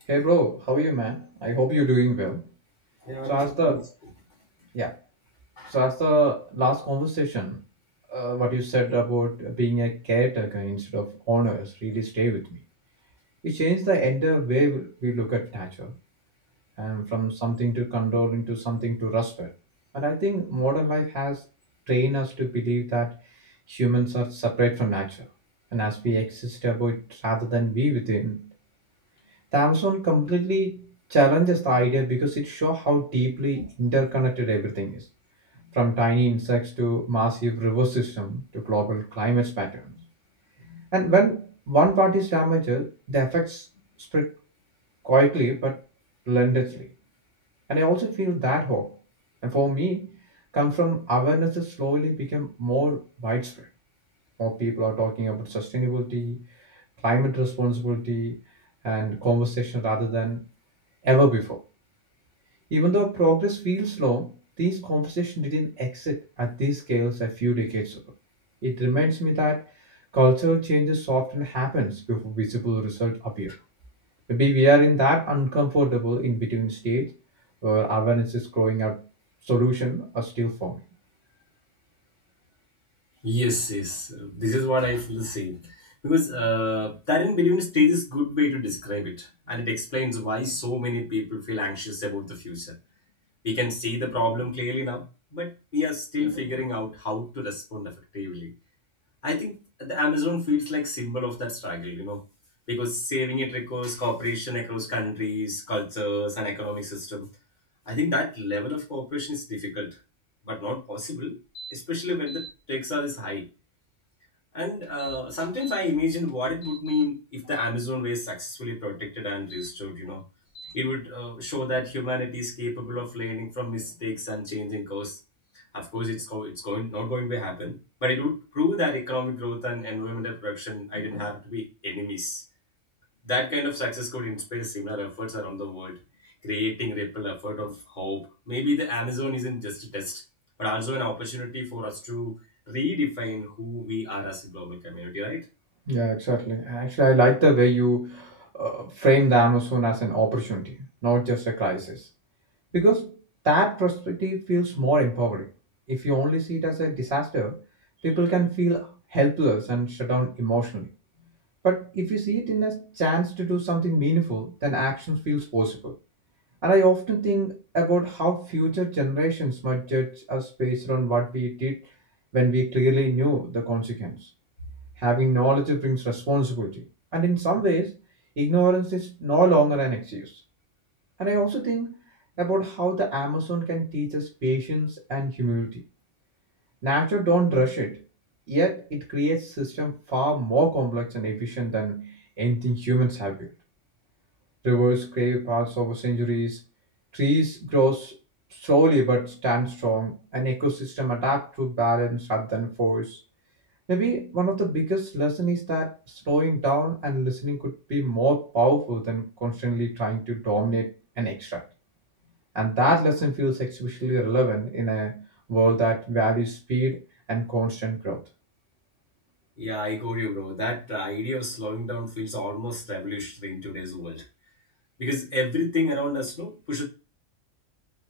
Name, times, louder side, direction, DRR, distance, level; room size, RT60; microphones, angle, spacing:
voice 1, 0.1-2.4 3.2-3.9 4.7-5.0 5.7-7.6 8.1-12.4 13.4-15.9 16.8-19.5 19.9-21.4 21.9-23.1 23.7-25.2 25.7-28.5 29.5-35.0 35.7-39.9 40.9-43.6 44.1-44.3 45.0-45.8 46.3-46.9 47.7-48.9 49.4-50.1 50.5-53.5 54.4-56.4 57.0-58.3 58.8-60.4 61.0-61.6 62.7-64.3 64.6-68.0 68.6-69.6 70.1-73.5 74.3-77.1 77.6-79.0 79.4-80.8 145.9-150.7 151.0-152.1 152.7-153.1 153.4-155.5 155.9-157.6 158.0-160.9 161.6-165.9 166.6-171.7 172.3-174.3 175.0-176.8 177.1-177.9 178.4-180.3 181.2-181.9 182.4-185.8 186.8-188.0 188.5-193.5 194.6-196.6 197.1-198.1 198.5-203.2 203.9-210.9 211.2-211.6 212.5-215.2 215.5-217.0 217.3-218.2, right 2 dB, 55° right, -1 dB, 1.0 m, -24 dB
voice 2, 3.0-3.8 5.6-5.8 33.5-33.6 40.6-40.8 83.2-92.7 93.4-95.0 95.3-98.5 99.2-102.2 102.7-107.3 107.9-110.0 110.4-111.4 111.7-113.5 114.5-120.2 120.7-125.2 125.5-127.8 128.0-132.4 133.2-136.0 136.2-140.2 140.6-142.3 142.7-145.4 219.6-224.2 225.0-226.8, left 2 dB, 40° left, -3 dB, 1.4 m, -29 dB
sound 1, 111.6-111.7 112.1-112.5 114.8-115.8 116.3-117.0 119.4-119.7 120.6-120.7, right 3 dB, 60° left, 1.1 m, -41 dB
4.0 x 2.1 x 2.8 m, 0.31 s
omnidirectional pair, 1.3 m